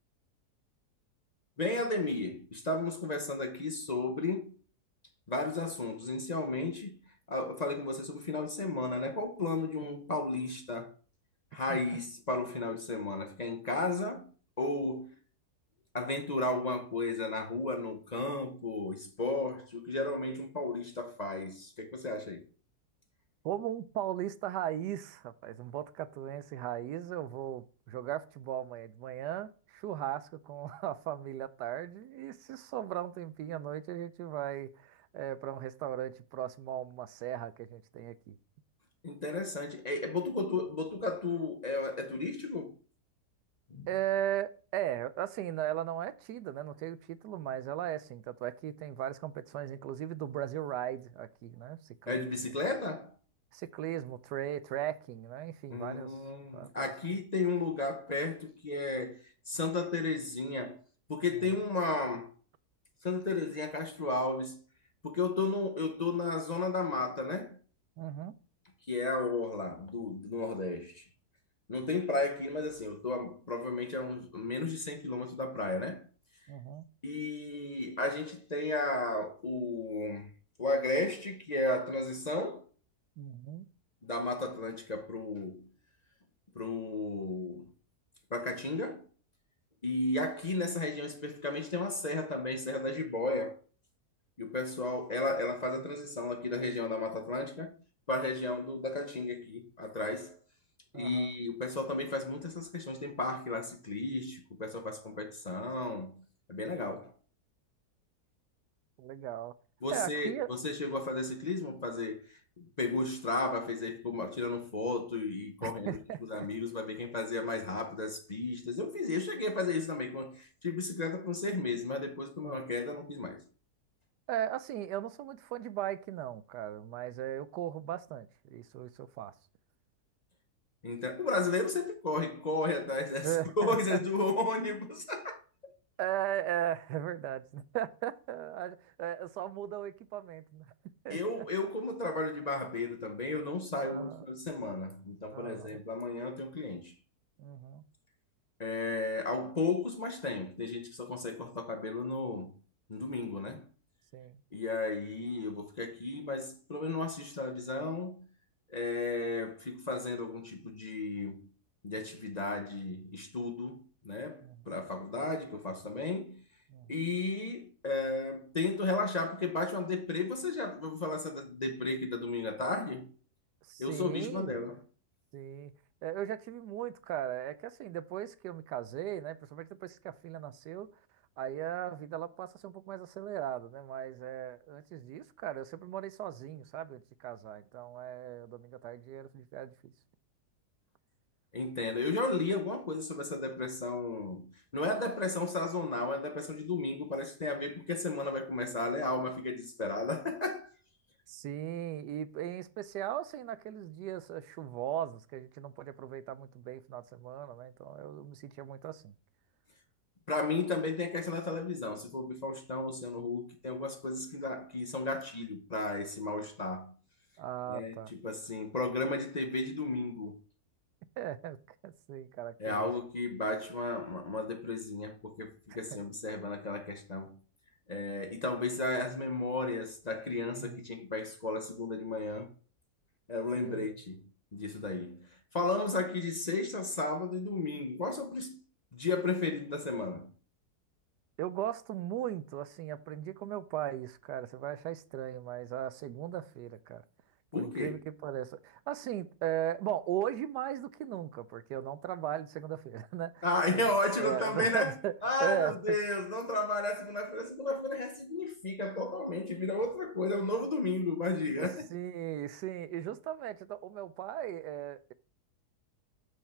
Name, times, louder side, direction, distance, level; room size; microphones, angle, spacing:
voice 1, 1.6-4.5 5.3-6.9 7.3-10.9 11.5-14.3 14.6-15.1 15.9-22.4 39.0-42.7 43.7-43.9 52.1-53.1 55.7-59.2 59.5-60.8 61.1-62.3 63.0-64.6 65.0-67.6 68.9-71.1 71.7-76.0 77.0-80.3 80.6-82.6 84.0-85.6 86.5-87.7 88.3-89.1 89.8-93.6 94.4-97.7 98.1-100.4 100.9-106.2 106.5-107.1 109.8-123.4 130.8-135.7 141.1-146.9 148.6-152.6 152.9-153.7 154.5-158.2 158.7-161.5 161.8-166.4 166.9-173.1 173.8-174.8 191.5-200.7 210.3-216.9 217.7-220.4 222.6-227.4 227.9-232.5 233.3-238.6 238.9-240.3 247.5-248.0 253.4-255.0 255.2-261.9, left 3 dB, 35° left, 0.7 m, -34 dB
voice 2, 23.4-38.3 43.9-52.3 53.5-56.1 56.5-56.9 68.0-68.3 76.5-76.9 83.2-83.7 100.9-101.3 109.0-109.5 109.9-110.5 115.6-116.5 122.4-122.7 124.3-129.3 133.2-134.0 136.0-140.7 141.0-141.4 143.8-144.2 145.3-145.8 147.4-147.8 154.1-154.4 164.4-164.8 166.7-167.0 173.7-174.5 175.3-175.7 176.0-180.9 181.4-189.9 201.3-209.1 217.4-218.1 221.2-221.6 221.8-222.9 225.9-226.0 230.6-230.8 233.5-234.0 241.4-247.0 247.5-253.4 253.7-253.9 254.2-255.1 255.4-256.0 261.9-265.1, right 12 dB, 85° right, 1.2 m, -37 dB
6.5 x 6.3 x 4.4 m
omnidirectional pair, 1.7 m